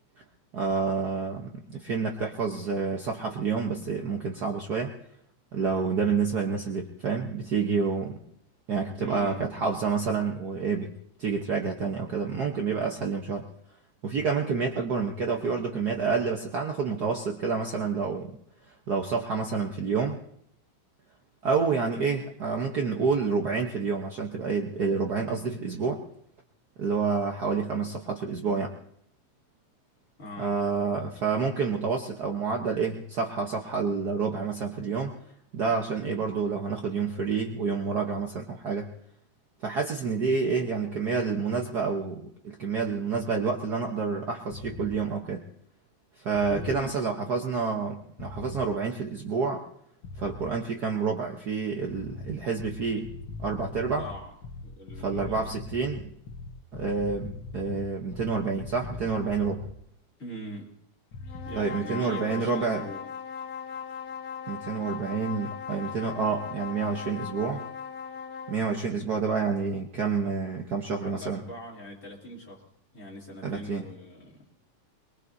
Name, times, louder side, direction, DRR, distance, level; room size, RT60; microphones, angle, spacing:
voice 1, 0.5-4.9 5.5-8.2 8.7-10.9 11.2-13.4 14.0-18.3 18.9-20.2 21.4-26.0 26.8-28.7 30.4-35.1 35.5-38.9 39.6-45.4 46.2-49.6 50.2-53.1 53.4-54.0 55.0-56.1 56.7-59.6 61.6-62.8 64.5-67.6 68.5-71.4 73.4-73.8, right 5 dB, 80° right, 2 dB, 0.8 m, -28 dB
voice 2, 9.0-9.5 30.2-30.6 46.5-47.1 53.8-54.3 54.6-55.5 60.2-60.7 61.4-63.1 71.0-72.7 72.9-74.5, equal, 25° left, -3 dB, 3.3 m, -42 dB
sound 1, 44.5-45.0 46.3-46.8 48.2-48.7 50.0-50.5 51.9-59.8 61.1-61.6, left 3 dB, 60° left, 1.4 m, -40 dB
sound 2, 61.2-68.6, left 6 dB, 85° left, 0.8 m, -39 dB
23.0 x 22.5 x 2.7 m, 0.71 s
omnidirectional pair, 3.3 m